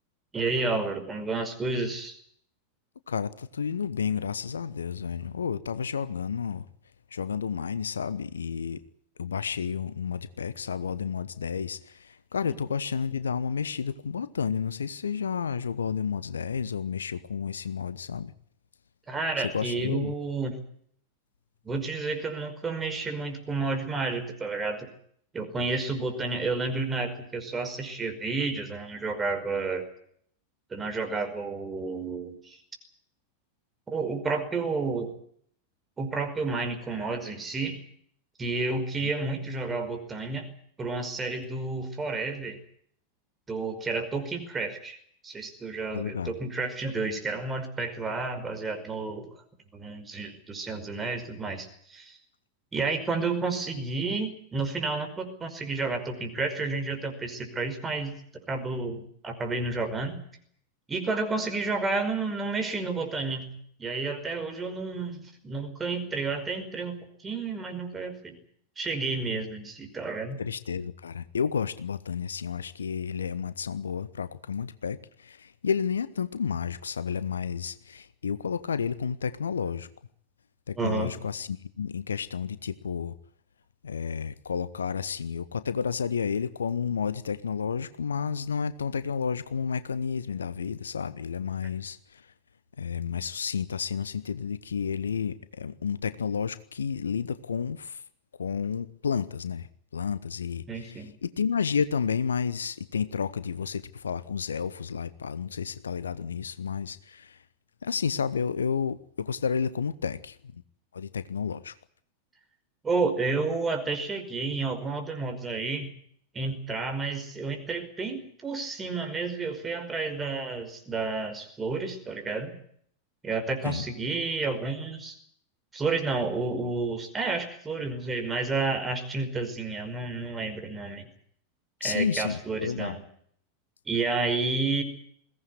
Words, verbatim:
E aí, Álvaro, como vão as coisas? Cara, tá tudo indo bem, graças a Deus, velho. Ô, eu tava jogando, jogando Mine, sabe? E eu baixei um, um modpack, sabe? O Elden Mods dez. Cara, eu tô gostando de dar uma mexida com Botânia. Não sei se você já jogou Elden Mods dez ou mexeu com esse mod, sabe? Você Cara, gosta dele? eu vou te dizer que eu nunca mexi muito com mod mágico, tá ligado? Eu conheço o Botânia, eu lembro na época que eu só assistia vídeos, eu não jogava, eu não jogava o, o, o próprio, o próprio Mine com mods em si, que eu queria muito jogar o Botânia por uma série do Forever, do, que era Tolkien Craft. Não sei se tu já Tô viu. ligado. Tolkien Craft dois, que era um modpack lá, baseado no, no do Senhor dos Anéis e tudo mais. E aí, quando eu consegui, no final, não consegui jogar Tolkien Craft, hoje em dia eu tenho P C para isso, mas acabou, acabei não jogando. E quando eu consegui jogar, eu não, não mexi no Botânia. E aí, até hoje, eu não, nunca entrei. Eu até entrei um pouquinho, mas nunca fui- cheguei mesmo em si, tá ligado? Tristeza, cara. Eu gosto do Botânia, assim. Eu acho que ele é uma adição boa pra qualquer modpack. E ele nem é tanto mágico, sabe? Ele é mais. Eu colocaria ele como tecnológico. Tecnológico, Aham. assim, em questão de tipo. É, colocar assim, eu categorizaria ele como um mod tecnológico, mas não é tão tecnológico como um mecanismo da vida, sabe? Ele é mais, é, mais sucinto, assim, no sentido de que ele é um tecnológico que lida com, com plantas, né? Plantas e, Enfim. e tem magia também, mas e tem troca de você, tipo, falar com os elfos lá e pá, não sei se você tá ligado nisso, mas é assim, sabe? Eu, eu, eu considero ele como tech, um mod tecnológico. Ou eu até cheguei em algum outro modos aí entrar, mas eu entrei bem por cima mesmo. Eu fui atrás das, das flores, tá ligado? Eu até Sim. consegui alguns. Flores não, o- os. É, acho que flores, não sei, mas a, as tintazinhas, não, não lembro o nome, é, Sim, que as sim, tô flores dão. ligado. E aí.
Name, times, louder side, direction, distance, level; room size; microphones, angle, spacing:
voice 1, 0.3-2.2 19.1-20.6 21.6-24.9 25.3-29.9 30.7-32.6 33.9-35.1 36.0-37.8 38.4-40.5 40.8-42.6 43.5-45.0 45.2-49.3 49.7-52.2 52.7-60.2 60.9-63.5 63.8-68.4 68.8-70.4 80.8-81.1 100.7-101.1 112.8-115.9 116.3-122.6 123.2-125.2 125.7-131.1 131.8-133.0 133.9-134.8, right 3 dB, 15° right, 5.3 m, -31 dB
voice 2, 3.1-6.7 7.1-8.8 9.2-18.3 19.4-20.1 39.0-39.1 45.9-46.3 70.4-79.9 80.7-83.1 83.8-92.3 92.8-98.0 98.4-99.7 99.9-107.4 107.8-110.6 110.9-111.8 123.6-123.8 131.8-133.0, left 6 dB, 70° left, 1.0 m, -31 dB
21.5 x 17.5 x 9.6 m
figure-of-eight pair, 90°, 0 cm